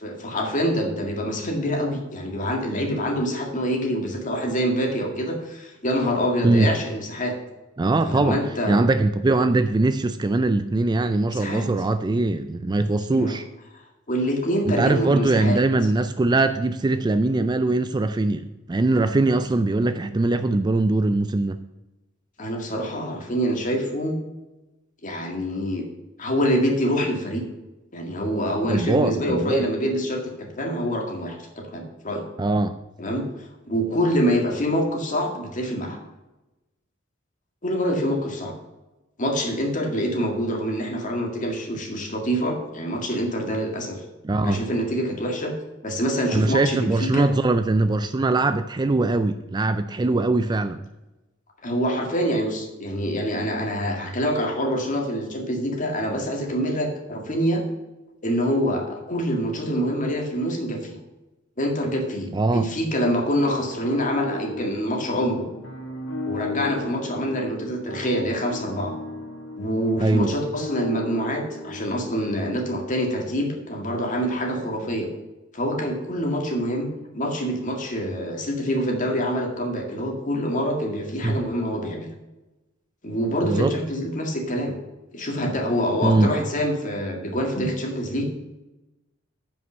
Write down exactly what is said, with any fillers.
ف فحرفيًا ده ده بيبقى مسافة كبيرة أوي، يعني بيبقى عند اللعيب بيبقى عنده مساحات إن هو يجري وبالذات لو واحد زي مبابي أو كده، يا نهار أبيض! ده إمم. يعشق المساحات، اه إنما طبعا، يعني أنت عندك امبابي وعندك فينيسيوس كمان، الاثنين يعني ما شاء الله مساحات سرعات ايه ما م يتوصوش. والاتنين انت عارف بارعين برضو يعني دايما بالمساحات. الناس كلها تجيب سيره لامين يامال وينسوا رافينيا، مع ان رافينيا اصلا بيقول لك احتمال ياخد البالون دور الموسم ده. أنا بصراحة رافينيا أنا شايفه يعني هو اللي بيدّي روح للفريق، يعني هو هو أنا شايف جبار بالنسبة لي هو في رأيي جبار. لمّا بيلبس شارة الكابتنة هو رقم واحد في الكابتنة في رأيي، اه تمام، وكل ما يبقى في موقف صعب بتلاقيه في الملعب، كل مرة يبقى في موقف صعب. ماتش الإنتر لقيته موجود رغم إن إحنا خرجنا النتيجة مش مش مش لطيفة، يعني ماتش الإنتر ده للأسف أنا اه شايف النتيجة كانت وحشة، بس مثلًا انا شوف ماتش شايف ان برشلونه بنفيكا اتظلمت، لان برشلونه لعبت حلو قوي، لعبت حلو قوي فعلا. هو حرفيًا يعني بُص، يعني يعني أنا أنا ه هاكلمك على حوار برشلونة في الChampions League ده، أنا بس عايز أكمّل لك رافينيا إن هو كل الماتشات المهمة لينا في الموسم جاب فيها، إنتر جاب فيه، اه بنفيكا لمّا كنا خسرانين عمل أ يمكن ماتش عمره، ورجّعنا في الماتش وعملنا ريمونتادا تاريخية اللي هي خمسة أربعة. وفي ايوه ماتشات أصلا المجموعات عشان أصلا نطلع تاني ترتيب كان برضو عامل حاجة خرافية. فهو كان كل ماتش مهم، ماتش بت... ماتش آه، سيلتا فيجو في الدوري عمل الكامباك اللي هو كل مرة كان بيبقى فيه حاجة مهمة هو بيعملها. وبرضو في بالظبط. الشامبيونز ليج نفس الكلام. شوف هدا هو هو أكتر امم واحد ساهم في بجوان في تاريخ الشامبيونز ليج.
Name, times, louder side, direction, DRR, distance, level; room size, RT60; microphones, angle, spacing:
voice 1, 0.0-7.3 8.0-8.8 11.3-11.7 13.1-13.4 14.1-15.6 22.4-24.2 25.0-25.8 26.2-27.4 27.9-32.2 33.0-33.3 33.7-36.0 37.6-38.5 39.2-44.0 44.4-45.5 45.8-47.3 51.6-57.6 58.2-61.0 61.6-65.5 66.3-68.9 69.6-75.1 75.5-76.9 77.1-82.1 83.0-84.8 85.1-88.2, equal, 40° left, 2 dB, 1.9 m, -26 dB
voice 2, 6.4-6.7 7.8-8.4 8.7-13.5 14.7-21.6 28.7-29.6 32.4-32.8 44.2-44.6 46.3-50.8 62.3-62.7 70.0-70.3 81.2-81.4 83.4-83.7 86.0-86.3, right 2 dB, 20° right, 10 dB, 0.3 m, -21 dB
sound 1, 63.4-72.4, left 2 dB, 60° left, 1.7 m, -35 dB
9.5 x 5.6 x 6.3 m, 1.0 s
head